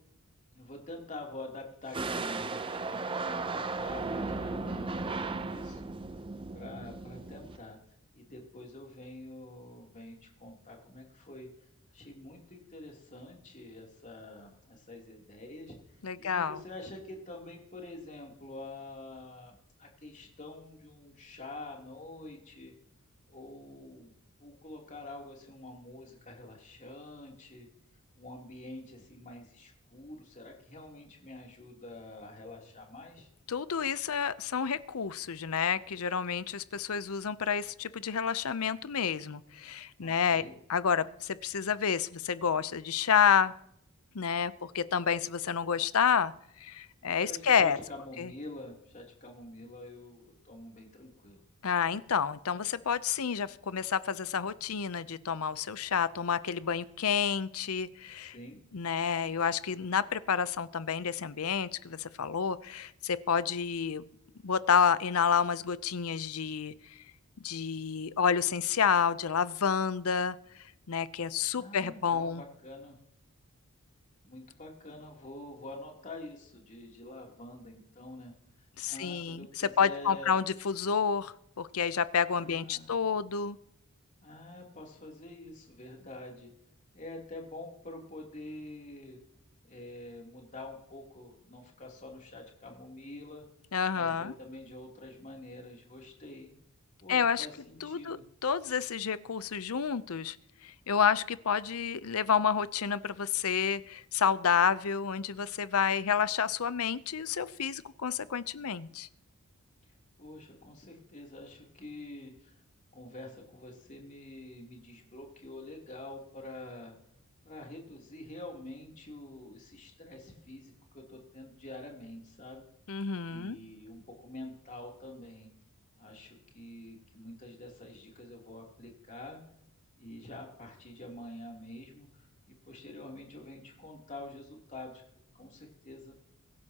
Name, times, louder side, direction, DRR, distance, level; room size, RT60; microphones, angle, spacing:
voice 1, 0.5-5.8 6.5-7.8 8.1-11.5 11.9-15.8 16.2-22.7 23.3-24.1 24.4-27.7 28.2-33.3 40.0-40.6 47.2-51.4 58.3-58.6 71.5-73.0 74.2-78.3 78.8-80.4 82.3-82.9 84.2-86.5 86.9-89.2 89.6-93.4 94.0-96.6 97.0-98.2 110.2-112.5 112.9-116.9 117.4-122.7 123.2-125.5 126.0-129.4 129.9-135.0 135.3-136.1, left 2 dB, 35° left, 0 dB, 3.1 m, -47 dB
sound 1, 1.9-7.6, right 3 dB, 25° right, 0.7 m, -36 dB
voice 2, 16.0-16.6 33.5-40.4 40.7-43.5 44.1-46.3 46.6-47.8 48.2-48.3 51.6-58.4 58.7-64.0 64.4-66.7 67.4-70.4 70.9-72.4 78.8-83.6 93.7-94.3 97.1-97.5 97.8-100.4 100.6-109.1 122.9-123.6, left 7 dB, 75° left, 16 dB, 0.6 m, -29 dB
23.5 x 11.0 x 2.9 m, 0.77 s
head